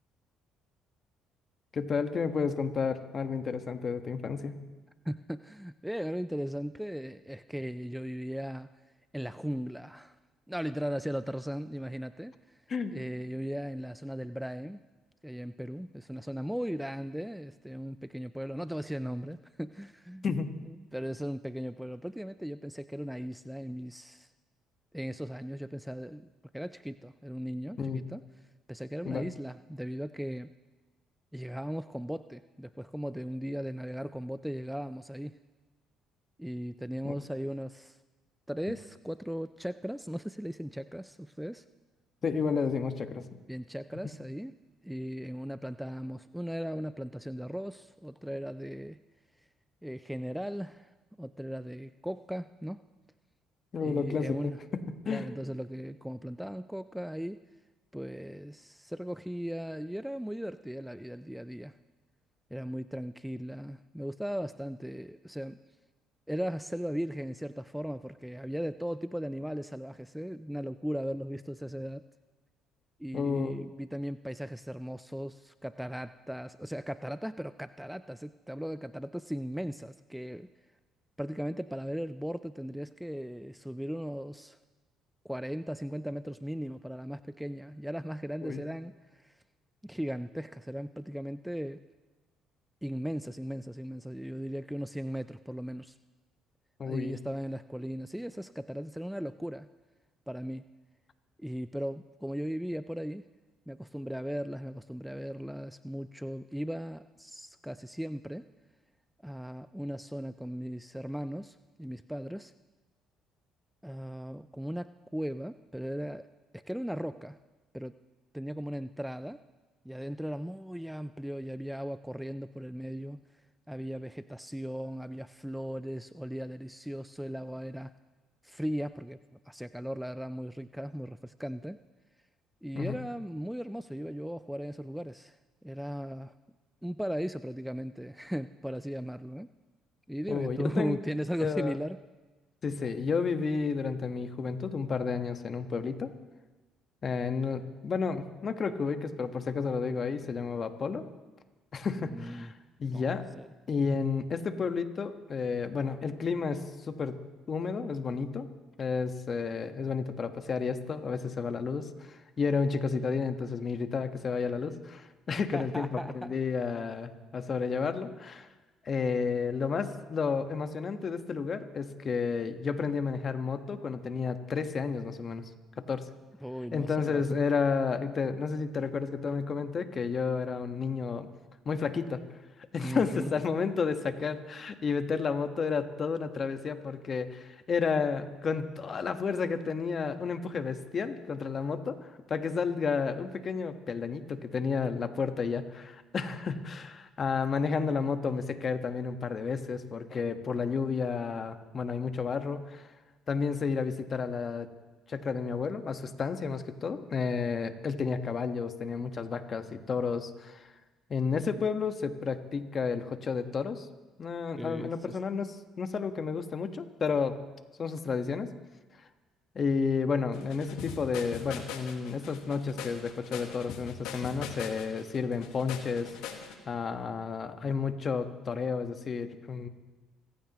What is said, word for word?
¿Qué tal? ¿Qué me puedes contar algo interesante de tu infancia? Bien, lo interesante es que yo vivía en la jungla. No, literal, hacia la Tarzán, imagínate. Eh, yo vivía en la zona del Braem, que allá en Perú. Es una zona muy grande, este, un pequeño pueblo. No te voy a decir el nombre, pero es un pequeño pueblo. Prácticamente yo pensé que era una isla en mis, en esos años. Yo pensaba, porque era chiquito, era un niño chiquito, Mm, pensé que era una va. isla, debido a que llegábamos con bote. Después como de un día de navegar con bote llegábamos ahí. Y teníamos ahí unos tres, cuatro chacras. No sé si le dicen chacras a ustedes. Sí, igual le decimos chakras. Bien chacras ahí. Y en una plantábamos, una era una plantación de arroz, otra era de eh, general, otra era de coca, ¿no? No, lo Y en clásico. una, claro, entonces lo que, como plantaban coca ahí, pues se recogía y era muy divertida la vida, el día a día. Era muy tranquila, me gustaba bastante, o sea, era selva virgen en cierta forma porque había de todo tipo de animales salvajes, ¿eh? Una locura haberlos visto a esa edad. Y vi Mm, también paisajes hermosos, cataratas, o sea, cataratas, pero cataratas, ¿eh? Te hablo de cataratas inmensas que prácticamente para ver el borde tendrías que subir unos cuarenta, cincuenta metros mínimo para la más pequeña. Ya las más grandes uy. eran gigantescas, eran prácticamente inmensas, inmensas, inmensas. Yo diría que unos cien metros por lo menos. Ahí Uy. estaban en las colinas. Sí, esas cataratas eran una locura para mí. Y, pero como yo vivía por ahí, me acostumbré a verlas, me acostumbré a verlas mucho. Iba s- casi siempre a una zona con mis hermanos y mis padres, ah, como una cueva, pero era, es que era una roca, pero tenía como una entrada y adentro era muy amplio y había agua corriendo por el medio, había vegetación, había flores, olía delicioso, el agua era fría porque hacía calor, la verdad, muy rica, muy refrescante y Ujú. era muy hermoso, iba yo a jugar en esos lugares, era un paraíso prácticamente, por así llamarlo, ¿eh? Y dime, Uy, yo ¿tú tengo, tienes algo similar? sí, sí, yo viví durante mi juventud un par de años en un pueblito. Eh, no- bueno, no creo que ubiques, pero por si acaso lo digo ahí, se llamaba Polo. Mm, Y no, no sé. ya, y en este pueblito, eh, bueno, el clima es súper húmedo, es bonito, es, eh, es bonito para pasear y esto, a veces se va la luz. Yo era un chico citadino, entonces me irritaba que se vaya la luz. Con el tiempo aprendí a, a sobrellevarlo. Eh, lo más, lo emocionante de este lugar es que yo aprendí a manejar moto cuando tenía trece años más o menos, catorce. Uy, no sé. Entonces era, te- no sé si te recuerdas que te me comenté que yo era un niño muy flaquito. Entonces al Ujú. momento de sacar y meter la moto era toda una travesía porque era con toda la fuerza que tenía un empuje bestial contra la moto para que salga un pequeño peldañito que tenía la puerta y ya. Ah, manejando la moto me sé caer también un par de veces porque por la lluvia, bueno, hay mucho barro. También sé ir a visitar a la chacra de mi abuelo, a su estancia más que todo. Eh, él tenía caballos, tenía muchas vacas y toros. En ese pueblo se practica el jocheo de toros. No, a- en Sí, lo sí, sí. personal no es, no es algo que me guste mucho, pero son sus tradiciones. Y bueno, en ese tipo de, bueno, en estas noches que es de Cocho de Toros, en estas semanas se sirven ponches, ah, hay mucho toreo, es decir, mm,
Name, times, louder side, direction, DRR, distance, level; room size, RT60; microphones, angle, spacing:
voice 1, 1.7-4.5 12.7-12.9 20.2-20.5 27.8-28.0 29.0-29.2 37.0-37.1 42.2-43.2 53.7-54.5 55.0-55.3 73.1-73.5 88.4-88.6 96.8-97.1 132.7-133.0 140.3-141.0 141.4-141.7 142.6-146.1 147.0-151.0 151.7-152.5 152.8-153.2 153.7-157.2 157.5-158.5 158.8-168.5 168.8-175.5 175.9-176.0 176.7-181.3 181.6-182.2 182.7-202.9 203.3-204.7 205.1-210.7 211.1-213.9 214.2-217.4 217.8-218.5 219.5-226.4 226.6-229.7, left 5 dB, 45° left, 8 dB, 1.4 m, -31 dB
voice 2, 5.1-8.7 9.1-10.2 10.5-12.4 12.9-14.8 15.2-20.3 20.6-24.3 24.9-26.3 26.5-28.2 28.7-30.5 31.3-35.4 36.4-38.0 38.5-41.6 43.5-44.5 44.8-49.0 49.8-50.9 51.2-52.8 53.8-54.6 55.1-57.4 57.9-61.8 62.5-65.6 66.3-72.1 73.0-80.5 81.2-84.6 85.2-89.3 89.8-91.8 92.8-96.0 96.8-99.7 100.3-100.6 101.4-103.2 103.7-108.5 109.2-112.5 113.8-116.3 116.5-117.4 117.7-117.9 118.3-119.4 119.8-123.2 123.7-127.9 128.4-129.2 129.5-131.8 132.6-136.3 136.8-139.5 140.1-142.0 152.1-152.5 152.9-153.0 153.4-153.5 165.5-166.3 176.4-177.2 182.8-183.3 214.6-215.2, equal, ahead, 13 dB, 0.4 m, -37 dB
sound 1, 220.3-226.5, left 8 dB, 80° left, 1.7 m, -41 dB
25.5 x 15.5 x 3.0 m, 1.2 s
supercardioid pair, 70°, 0 cm